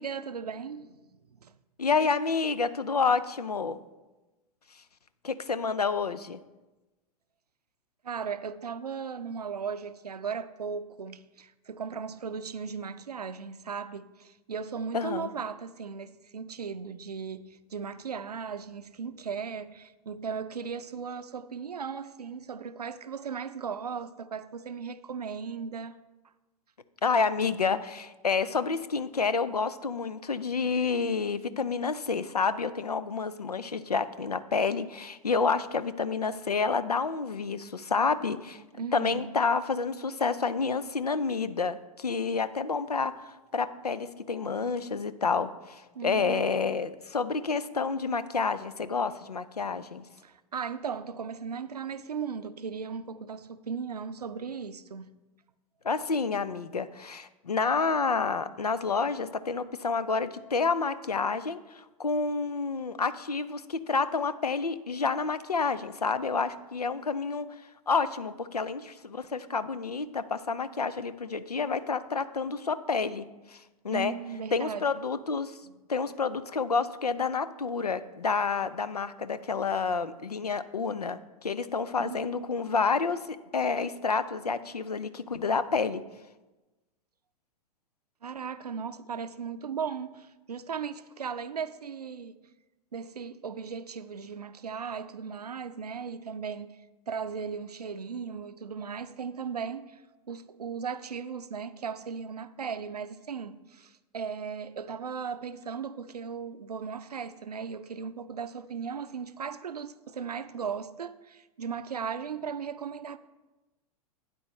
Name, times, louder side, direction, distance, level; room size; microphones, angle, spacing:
voice 1, 0.0-1.6 8.0-26.0 38.7-39.3 45.9-46.5 50.2-55.1 73.9-74.8 75.7-75.8 82.0-82.7 88.2-92.4 92.9-96.8 97.1-100.0 100.3-113.2, right 6 dB, 80° right, 0.5 m, -37 dB
voice 2, 1.8-3.8 5.2-6.4 14.9-15.3 27.0-38.6 38.9-50.0 55.8-67.5 67.9-73.2 73.5-73.6 73.8-74.1 74.5-75.6 75.9-86.0, left 4 dB, 85° left, 0.5 m, -29 dB
12.0 x 9.0 x 3.1 m
figure-of-eight pair, 95°, 20 cm